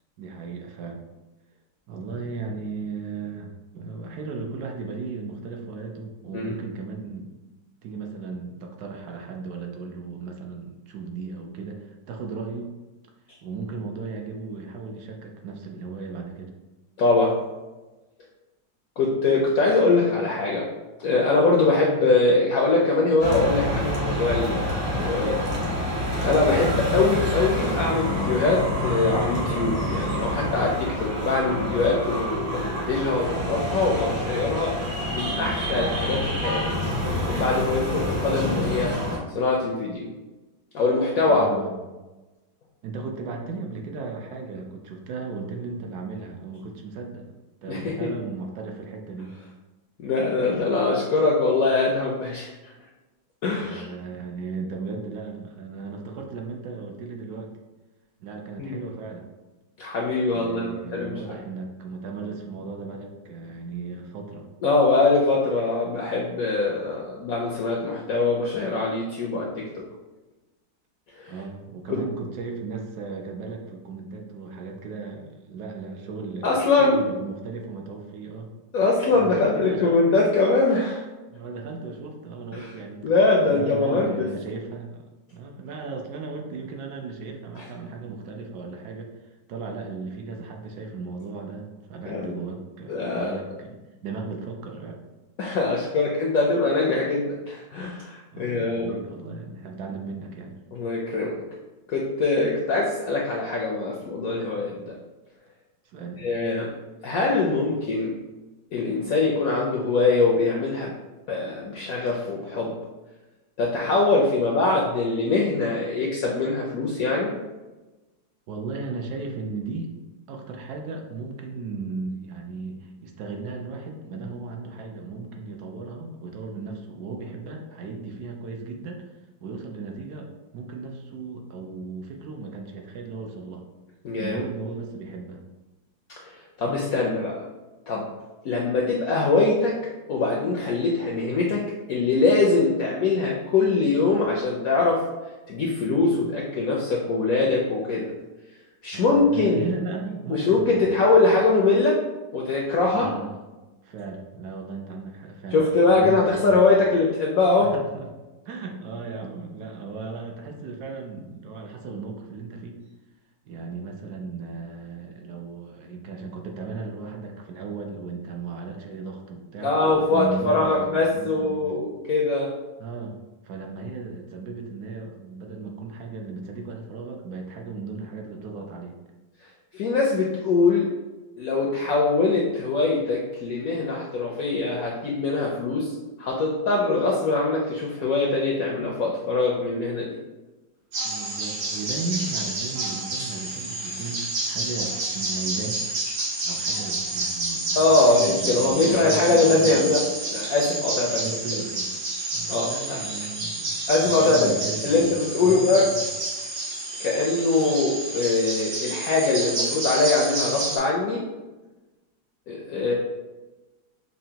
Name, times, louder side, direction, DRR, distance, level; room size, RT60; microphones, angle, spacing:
voice 1, 0.2-1.0 1.9-7.3 7.8-12.7 13.4-16.5 41.3-41.7 42.8-47.2 47.6-49.3 53.5-57.5 58.2-59.2 60.3-64.5 71.3-78.5 79.1-79.9 81.3-83.0 83.4-95.0 98.3-100.5 105.8-106.3 118.5-119.9 120.3-129.1 129.4-133.6 134.2-135.4 148.9-151.0 152.9-156.7 157.6-158.1 158.4-162.8 163.4-169.7 170.0-171.7 172.8-173.2 173.4-178.9 191.0-195.8 196.4-200.0 201.1-201.9 202.3-206.0, right 4 dB, 70° right, 2 dB, 1.0 m, -36 dB
voice 2, 17.0-17.4 19.0-20.6 21.0-25.4 26.2-34.7 35.1-39.0 39.3-40.1 40.7-41.5 47.7-48.1 50.0-52.7 53.4-53.9 58.6-58.8 59.8-61.2 64.6-69.6 71.2-71.3 71.9-72.0 76.4-77.0 78.7-81.0 82.5-82.7 83.0-84.3 87.6-87.7 92.1-92.3 92.9-93.4 95.4-98.9 100.7-101.3 101.9-104.9 106.2-106.7 107.0-108.1 108.7-110.9 111.3-112.7 113.6-117.3 134.0-134.4 136.2-137.4 137.9-138.1 138.4-139.8 140.1-145.0 145.5-148.1 148.8-149.6 150.3-152.0 152.3-153.1 155.5-157.7 169.6-172.5 179.7-180.9 181.4-190.2 197.8-201.2 202.5-203.0 203.9-204.5 204.8-205.9 207.0-211.2 212.5-212.9, left 3 dB, 75° left, -2 dB, 0.8 m, -22 dB
sound 1, 23.2-39.2, left 1 dB, 30° right, 0.7 m, -27 dB
sound 2, 190.9-210.8, right 2 dB, 90° right, 1.8 m, -29 dB
5.5 x 2.1 x 2.7 m, 1.1 s
omnidirectional pair, 2.0 m